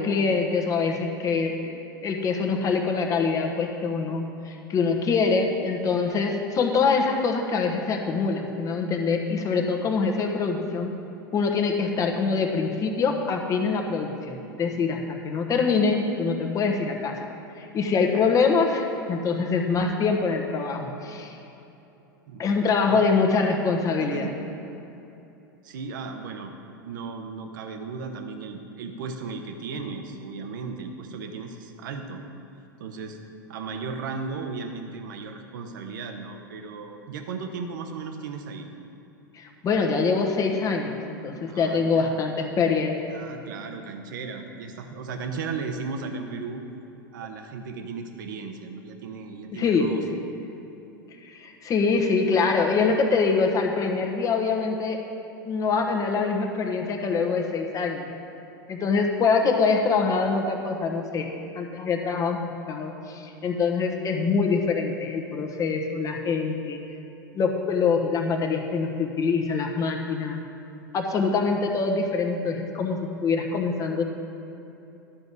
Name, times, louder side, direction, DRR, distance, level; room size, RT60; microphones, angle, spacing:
voice 1, 0.0-1.8 2.0-10.9 11.3-17.3 17.6-21.4 22.4-24.3 39.3-43.0 49.5-50.2 51.2-55.0 55.4-58.1 58.7-61.3 61.6-62.4 62.7-66.8 67.3-70.4 70.9-74.0, left 4 dB, 30° left, 2 dB, 1.1 m, -24 dB
voice 2, 24.0-24.4 25.6-26.5 26.8-32.2 32.8-33.2 33.5-38.7 41.4-42.2 43.1-46.6 47.1-50.0 51.8-52.0, right 4 dB, 65° right, 5 dB, 1.0 m, -36 dB
11.5 x 5.3 x 6.1 m, 2.9 s
figure-of-eight pair, 90°, 11 cm